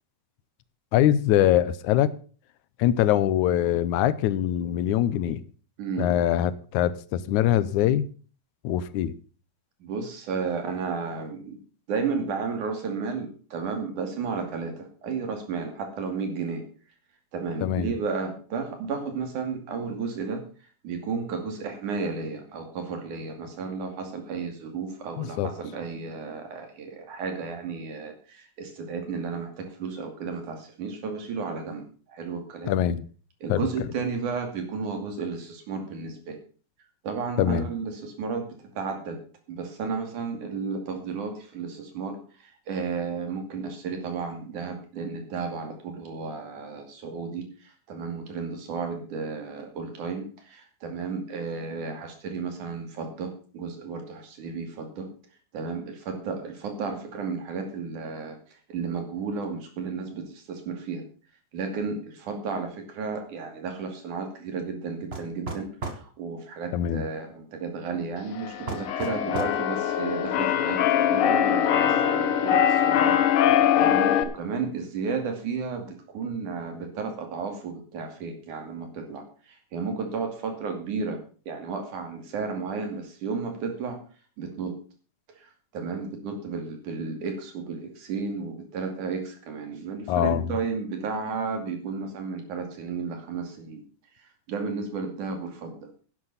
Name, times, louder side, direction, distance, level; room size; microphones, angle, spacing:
voice 1, 0.9-2.1 2.8-5.4 6.0-8.1 8.6-9.1 17.6-17.9 25.2-25.5 32.7-33.0 33.5-33.6 37.4-37.7 66.7-67.1 90.1-90.5, left 11 dB, 80° left, 2.1 m, -23 dB
voice 2, 5.8-6.1 9.8-11.6 11.9-16.7 17.3-20.4 20.8-32.7 33.4-36.4 37.0-39.2 39.5-42.2 42.7-55.1 55.5-58.4 58.7-61.0 61.5-81.2 81.5-84.0 84.4-84.8 85.4-93.8 94.5-95.9, right 5 dB, 85° right, 4.0 m, -33 dB
sound 1, 65.1-66.1 68.7-69.6, right 3 dB, 35° right, 0.9 m, -35 dB
Keyboard (musical), 68.3-74.2, left 9 dB, 65° left, 1.4 m, -22 dB
11.0 x 10.0 x 5.6 m
omnidirectional pair, 3.5 m